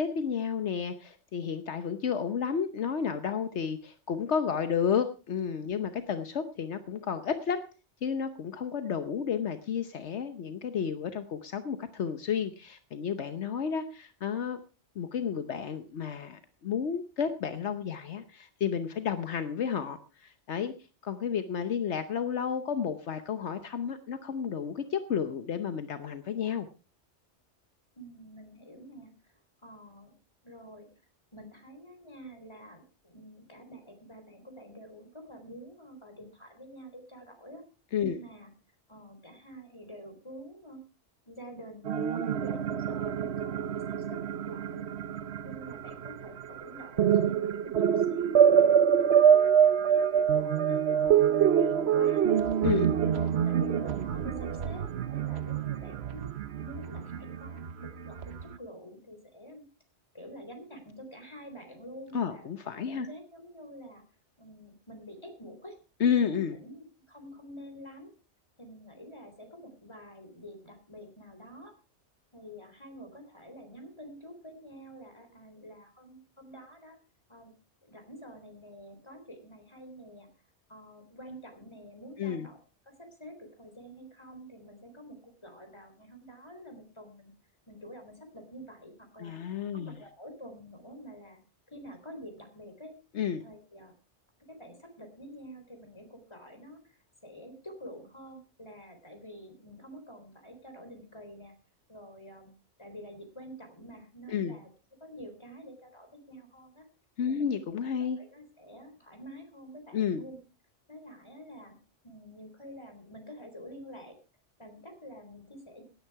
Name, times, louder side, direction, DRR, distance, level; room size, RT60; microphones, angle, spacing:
voice 1, 0.0-7.6 8.0-14.6 15.0-20.7 21.0-26.7 37.9-38.2 52.6-52.9 62.1-63.1 66.0-66.6 82.2-82.5 89.2-89.9 93.1-93.4 104.3-104.6 107.2-108.2 109.9-110.2, left 7 dB, 75° left, 10 dB, 1.2 m, -31 dB
voice 2, 28.0-30.1 30.4-30.9 31.3-37.6 38.0-38.5 38.9-40.8 41.3-44.8 45.4-52.4 53.0-59.6 60.1-62.5 62.9-64.0 64.4-65.8 66.2-68.1 68.6-71.7 72.3-77.0 77.3-77.5 77.8-80.3 80.7-82.6 82.9-83.0 83.2-87.3 87.7-91.4 91.7-92.9 93.4-93.9 94.5-101.5 101.9-102.5 102.8-104.7 105.0-106.9 107.3-107.6 108.2-110.4 110.9-111.7 112.0-114.1 114.6-115.8, equal, 25° left, 5 dB, 3.8 m, -48 dB
sound 1, 41.8-58.6, right 8 dB, 65° right, 1.1 m, -26 dB
17.5 x 9.5 x 4.7 m, 0.34 s
omnidirectional pair, 1.2 m